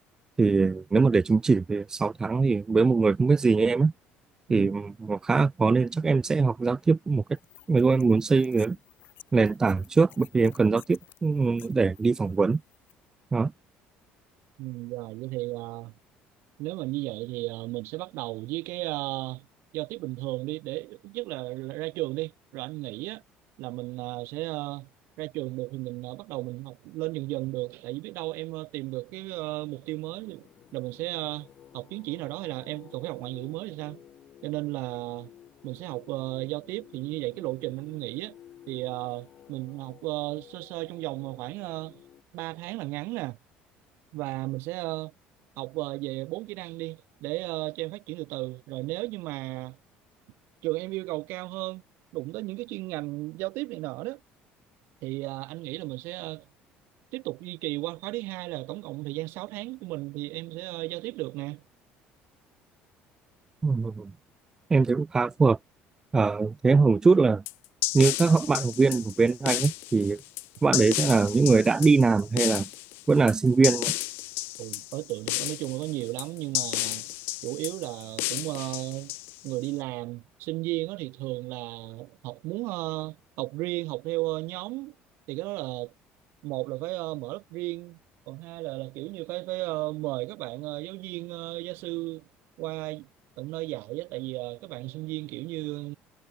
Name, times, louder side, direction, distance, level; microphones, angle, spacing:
voice 1, 0.4-3.9 4.5-7.2 7.7-8.8 9.3-12.6 13.3-13.5 63.6-64.1 64.7-65.6 66.1-67.4 67.9-70.2 70.6-72.7 73.1-73.9, right 4 dB, 15° right, 0.6 m, -22 dB
sound 1, 7.4-12.9, left 15 dB, 60° left, 4.6 m, -55 dB
voice 2, 14.6-15.9 16.6-19.5 19.7-23.2 23.6-24.9 25.2-31.5 31.7-34.0 34.4-35.3 35.6-38.4 38.7-42.0 42.3-43.4 44.1-45.1 45.6-49.8 50.6-51.8 52.1-54.2 55.0-56.5 57.1-61.6 74.6-77.1 77.4-79.1 79.4-84.9 85.3-85.9 86.4-88.0 88.3-92.2 92.6-93.1 93.4-96.0, right 20 dB, 75° right, 2.7 m, -34 dB
Singing, 28.4-42.2, left 10 dB, 45° left, 7.4 m, -54 dB
sound 2, 67.5-79.7, left 23 dB, 75° left, 0.5 m, -32 dB
cardioid pair, 150°, 4 cm